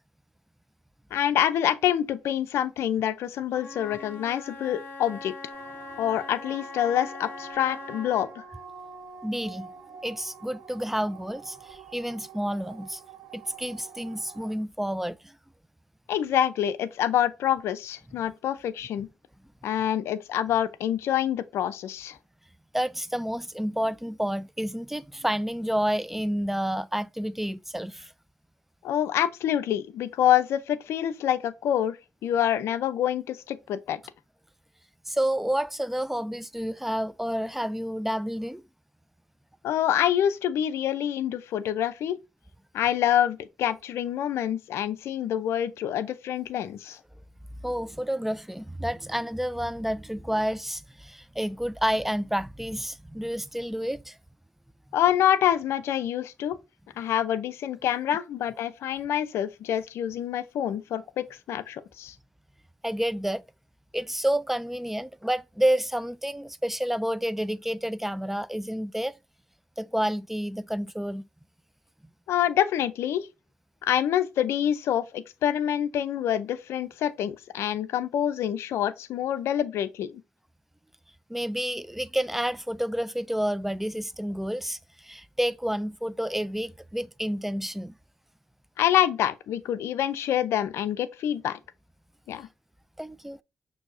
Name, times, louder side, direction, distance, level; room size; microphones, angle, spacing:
voice 1, 1.1-5.3 6.0-8.5 16.1-19.1 19.6-22.2 28.8-34.0 39.6-42.1 42.7-47.0 54.9-56.6 57.0-62.2 72.3-73.3 73.8-80.2 88.8-91.6 92.3-92.5, left 10 dB, 80° left, 0.4 m, -26 dB
Wind instrument woodwind instrument, 3.5-8.4, left 3 dB, 50° left, 1.5 m, -42 dB
sound 1, 5.5-14.5, right 5 dB, 85° right, 0.9 m, -46 dB
voice 2, 9.2-9.7 10.0-13.0 13.3-15.4 22.7-28.1 35.1-38.6 47.6-54.2 62.8-63.4 63.9-69.2 69.8-71.2 81.3-88.0 93.0-93.4, equal, 5° right, 0.3 m, -29 dB
6.1 x 2.7 x 2.5 m
supercardioid pair, 55°, 4 cm